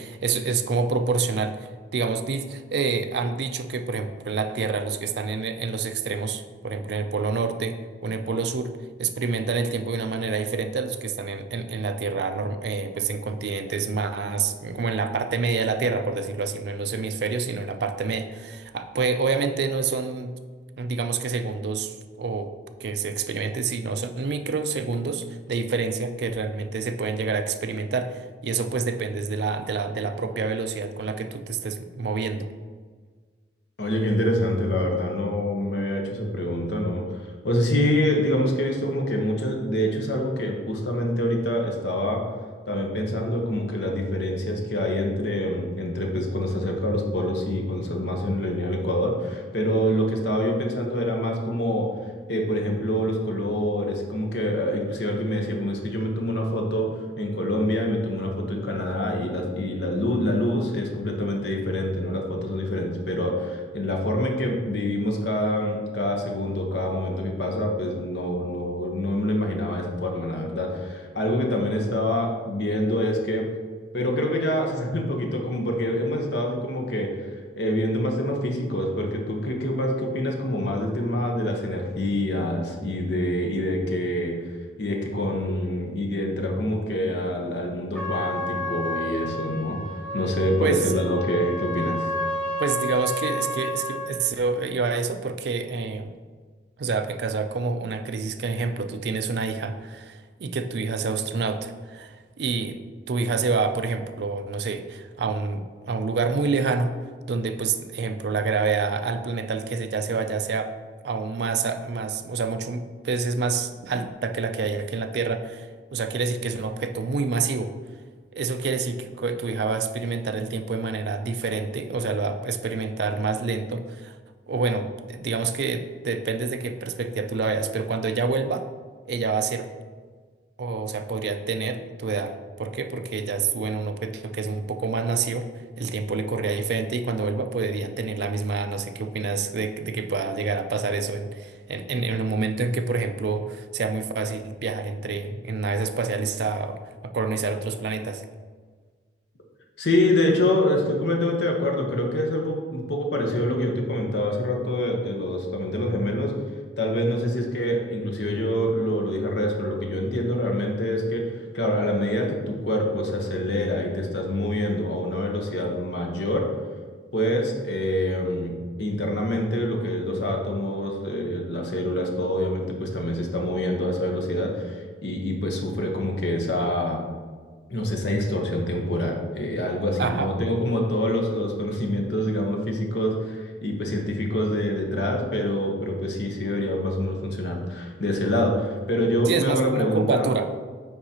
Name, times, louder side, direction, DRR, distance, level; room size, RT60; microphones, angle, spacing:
voice 1, 0.0-8.7 9.0-20.3 20.8-22.5 22.8-32.5 90.6-90.8 92.6-96.1 96.8-102.8 103.1-106.9 107.3-110.7 111.0-117.7 118.3-124.2 124.5-128.7 129.1-129.7 130.6-135.5 135.8-146.8 147.0-148.2 180.0-180.3 189.3-190.5, right 4 dB, 60° right, 9 dB, 0.4 m, -27 dB
voice 2, 33.8-37.1 37.4-42.2 42.7-51.9 52.3-56.9 57.2-73.4 73.9-77.1 77.6-84.4 84.8-89.8 90.1-92.2 149.8-156.3 156.8-166.5 167.1-177.0 177.7-190.3, left 1 dB, 65° left, 2 dB, 0.9 m, -26 dB
Trumpet, 87.9-94.2, left 1 dB, 10° left, 0.9 m, -31 dB
9.5 x 3.6 x 2.9 m, 1.5 s
head